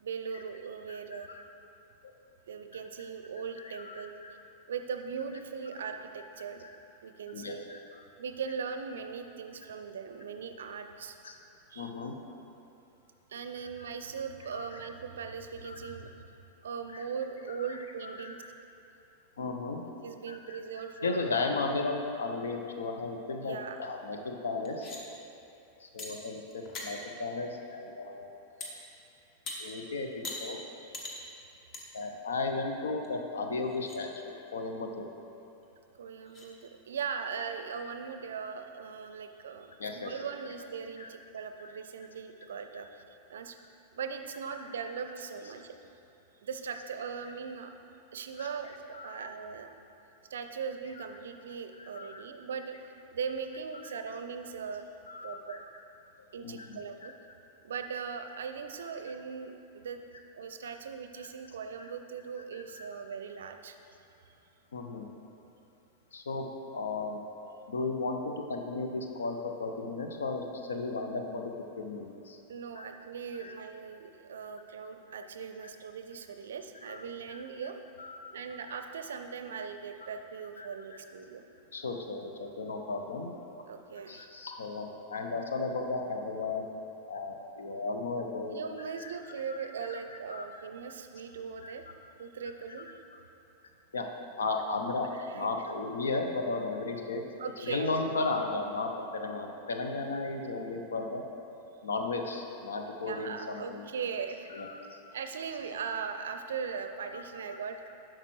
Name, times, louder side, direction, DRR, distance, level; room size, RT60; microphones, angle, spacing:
voice 1, 0.0-1.4 2.5-4.2 4.7-6.6 7.0-7.6 8.2-11.2 11.7-11.9 13.3-16.3 16.6-18.4 20.0-21.1 23.4-23.8 36.0-43.0 43.3-43.6 43.9-45.7 46.4-47.7 48.1-48.8 49.0-49.7 50.3-54.8 55.2-55.6 56.3-57.1 57.6-60.0 60.3-63.8 72.5-77.8 78.3-81.4 83.7-84.3 88.5-91.8 92.2-93.0 95.1-95.5 97.4-97.9 103.0-104.5 105.1-107.9, right 6 dB, 65° right, 7 dB, 0.5 m, -39 dB
voice 2, 0.9-1.3 3.6-4.3 7.3-7.8 11.2-11.4 11.7-12.2 13.8-13.9 14.5-14.9 15.6-15.9 16.9-17.0 17.6-18.4 19.4-19.8 20.3-20.6 21.0-25.0 25.8-28.3 29.6-30.6 31.9-35.1 39.8-40.2 41.0-41.1 41.6-41.7 48.4-48.5 48.9-49.3 51.0-51.1 51.8-52.2 53.8-54.2 55.1-55.6 56.4-57.1 60.6-60.7 62.5-62.9 64.7-65.1 66.1-72.4 72.7-72.9 73.4-73.6 76.9-77.4 78.0-78.3 78.7-78.8 80.6-80.7 81.7-83.3 84.1-86.7 87.1-88.5 88.9-89.1 89.5-89.6 89.9-90.0 90.3-90.4 91.6-91.7 93.1-93.2 93.9-94.1 94.4-97.2 97.6-101.2 101.8-103.8 104.5-105.0 107.1-107.2 107.5-107.6, left 3 dB, 70° left, 4 dB, 0.7 m, -35 dB
sound 1, 24.7-25.0 26.0-26.1 26.5-26.9 28.6-28.7 29.5-29.6 30.2-30.4 30.9-31.2 31.7-31.9 32.3-32.4 33.0-33.1 33.6-34.0 35.6-35.7 36.3-36.5, left 2 dB, 35° left, 1.2 m, -41 dB
11.0 x 6.1 x 3.1 m, 2.8 s
figure-of-eight pair, 90°, 0 cm